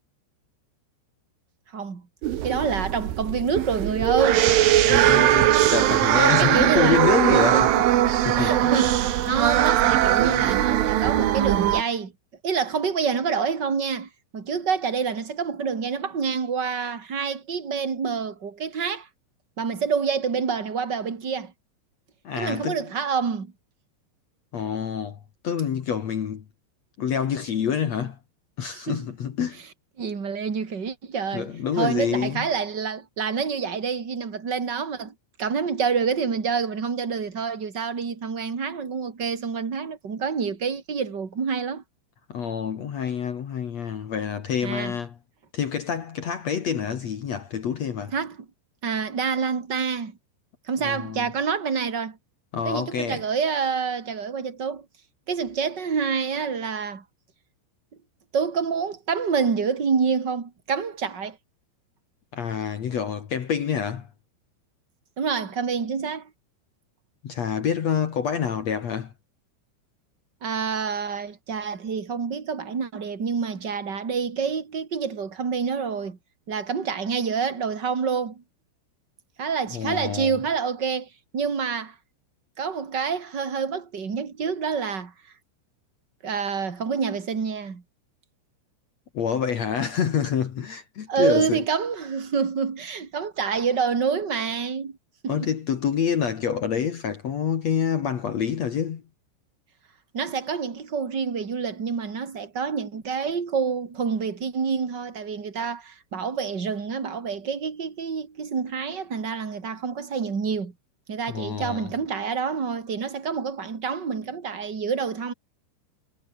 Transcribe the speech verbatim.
Hông, cái đó là ở trong công viên nước rồi người ơi. Cái kiểu như là nó nó sẽ, kiểu như là, nó sẽ có một cái đường dây, ý là không biết bây giờ nó có đổi hay không nha. Hồi trước á, Trà đi là nó sẽ có một cái đường dây nó bắc ngang qua hai cái bên bờ của cái thác, và mình sẽ đu dây từ bên bờ này qua bờ bên kia, chứ mình À, không có tức được thả ầm. ồ, tức là như kiểu mình leo như khỉ vậy hả? Gì mà leo như khỉ trời. Đ- Đúng rồi Thôi nó đại gì? khái là là là nó như vậy đi, khi nào mình lên đó mà cảm thấy mình chơi được cái thì mình chơi, còn mình không chơi được thì thôi. Dù sao đi tham quan thác nó cũng ok, xung quanh thác nó cũng có nhiều cái cái dịch vụ cũng hay lắm. Ồ, cũng hay nha, cũng hay nha. Vậy là thêm À, à, thêm cái thác cái thác đấy tên là cái gì nhỉ? Để Tú thêm vào. thác à, Đa Lan Ta. Không Ồ, sao, Trà có note bên này rồi. ồ, Có gì ok. chút nữa Trà gửi ờ, Trà gửi qua cho Tú. Cái suggest thứ hai á, là Tú có muốn tắm mình giữa thiên nhiên không? Cắm trại. À, như kiểu camping đấy hả? Đúng rồi, camping chính xác. Chả biết có, có bãi nào đẹp hả? À, Trà thì không biết có bãi nào đẹp, nhưng mà Trà đã đi cái cái cái dịch vụ camping đó rồi, là cắm trại ngay giữa đồi thông luôn, khá là khá là chill, Ồ, khá là ok. Nhưng mà có một cái hơi hơi bất tiện nhất trước, đó là à, không có nhà vệ sinh nha. ủa vậy hả? Chứ là Ừ sự... thì cắm cắm trại giữa đồi núi mà. Ồ, thì tôi, tôi nghĩ là kiểu ở đấy phải có cái ban quản lý nào chứ. Nó sẽ có những cái khu riêng về du lịch, nhưng mà nó sẽ có những cái khu thuần về thiên nhiên thôi, tại vì người ta bảo vệ rừng á, bảo vệ cái cái cái cái cái sinh thái á, thành ra là người ta không có xây dựng nhiều, người ta chỉ cho mình Ồ, cắm trại ở đó thôi. Thì nó sẽ có một cái khoảng trống mình cắm trại giữa đồi thông.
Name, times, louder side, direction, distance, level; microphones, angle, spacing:
voice 1, 1.7-2.0 2.4-4.5 6.4-7.0 7.3-7.8 8.4-12.1 12.4-19.1 19.6-21.5 22.4-23.5 28.7-29.1 30.0-35.1 35.4-41.8 44.6-44.9 48.1-48.4 48.8-50.2 50.7-52.2 52.6-54.8 55.3-57.0 58.3-61.4 65.2-66.3 70.4-76.2 76.5-78.4 79.4-82.0 82.6-85.1 86.2-87.8 91.1-95.0 95.2-95.5 100.1-110.7 111.1-115.3, right 6 dB, 30° right, 2.1 m, -27 dB
sound 1, 2.2-11.8, right 13 dB, 75° right, 4.1 m, -20 dB
voice 2, 4.8-7.7 8.2-8.7 22.2-22.8 24.5-25.2 25.4-26.4 27.0-28.2 28.6-29.6 31.3-32.5 42.3-45.1 45.5-48.1 50.8-51.3 52.5-53.2 62.3-64.1 67.2-69.1 79.7-80.3 89.1-91.6 95.3-99.0 111.3-111.9, left 7 dB, 65° left, 1.7 m, -27 dB
omnidirectional pair, 5.9 m